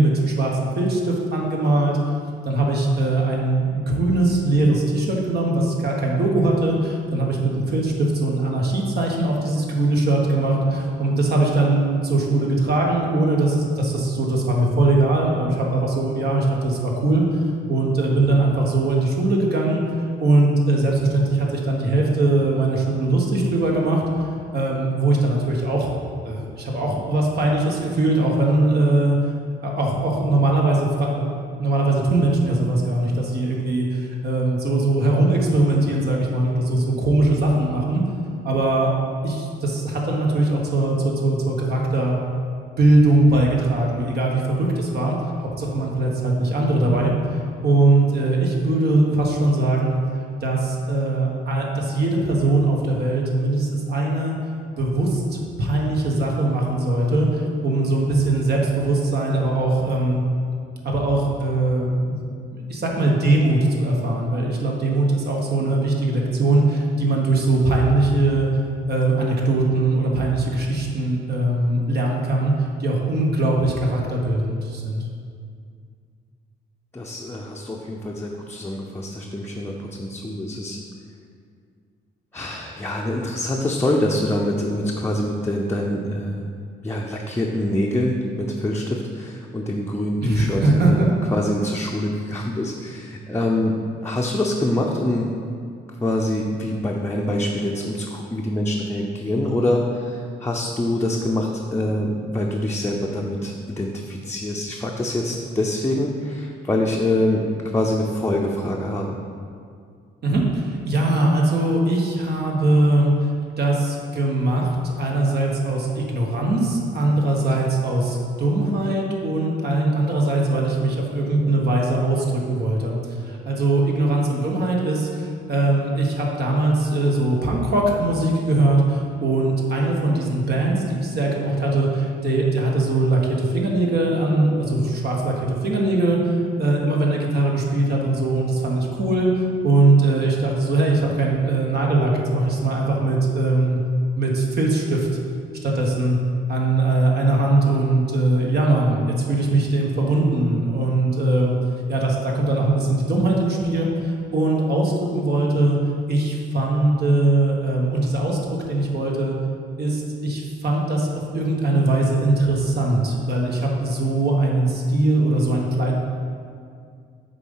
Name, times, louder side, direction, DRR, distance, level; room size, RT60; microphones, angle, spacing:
voice 1, 0.0-2.0 2.4-17.4 17.7-19.8 20.2-24.0 24.5-25.9 26.2-29.1 29.6-31.3 31.6-38.0 38.4-38.9 39.2-42.2 42.8-50.0 50.4-54.3 54.8-60.2 60.8-68.5 68.9-72.5 72.8-75.0 90.2-91.1 110.2-113.3 113.6-143.8 144.2-145.1 145.6-146.2 146.5-151.6 151.9-155.8 156.1-159.3 159.8-166.0, right 2 dB, 55° right, -1 dB, 1.4 m, -21 dB
voice 2, 76.9-80.8 82.3-86.5 86.8-93.7 94.0-95.3 96.0-107.4 107.7-109.2, left 1 dB, 10° left, -2 dB, 0.7 m, -25 dB
7.3 x 3.9 x 5.6 m, 2.2 s
cardioid pair, 90°, 20 cm